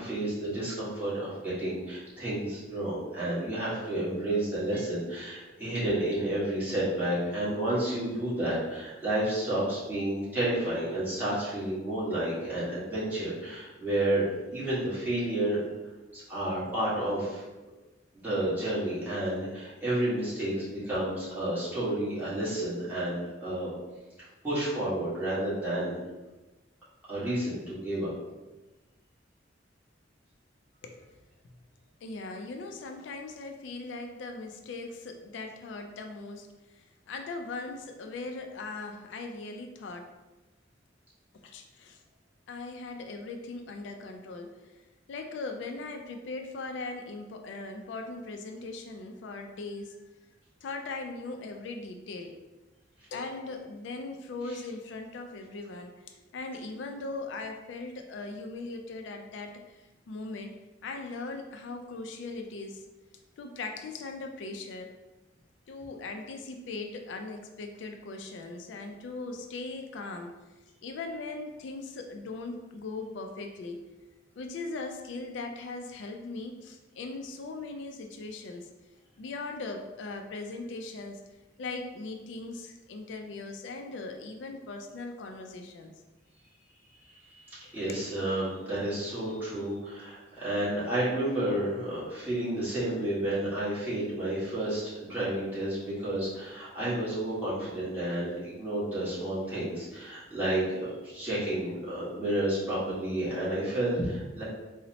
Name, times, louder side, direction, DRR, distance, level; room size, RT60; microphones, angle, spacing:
voice 1, 0.0-14.2 14.5-15.6 16.1-17.4 18.1-23.7 24.4-26.0 27.1-28.1 87.3-104.4, right 1 dB, 10° right, -11 dB, 1.3 m, -31 dB
voice 2, 30.8-31.1 32.0-40.1 41.3-42.0 42.5-44.8 45.1-50.0 50.6-52.4 53.1-60.6 60.8-62.9 63.4-64.9 65.7-70.4 70.8-73.8 74.4-78.7 79.2-81.2 81.6-85.9 87.6-88.0, left 3 dB, 70° left, 4 dB, 0.3 m, -39 dB
3.9 x 2.0 x 2.7 m, 1.1 s
head